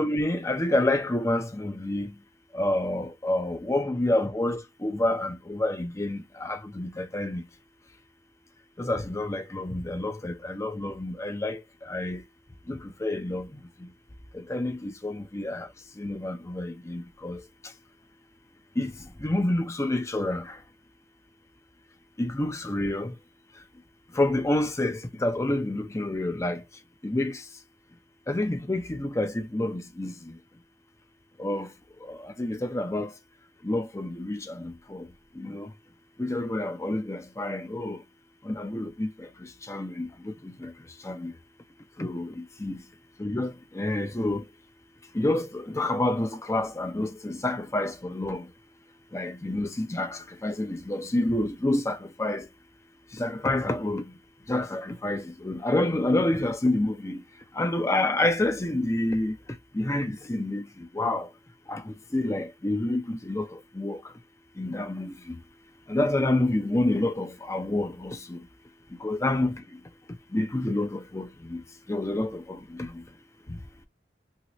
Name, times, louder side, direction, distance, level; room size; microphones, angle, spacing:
voice 1, 0.0-2.1 2.5-7.4 8.8-11.6 11.9-12.2 12.7-13.5 14.3-15.7 16.0-17.4 18.8-18.9 19.2-20.4 22.2-23.1 24.2-26.6 27.0-27.4 28.3-30.1 31.4-31.7 32.4-33.1 33.6-35.0 35.4-35.7 36.2-38.0 38.5-39.1 39.7-40.7 41.0-41.3 42.0-42.8 43.2-44.4 45.1-48.4 49.1-52.4 53.2-54.0 54.5-57.2 57.6-59.3 59.7-60.6 60.9-61.3 61.7-63.5 63.8-64.0 64.6-65.1 65.9-68.4 69.0-69.5 70.3-71.6 71.9-72.9, left 1 dB, 15° left, 0.6 m, -28 dB
2.9 x 2.9 x 3.0 m
head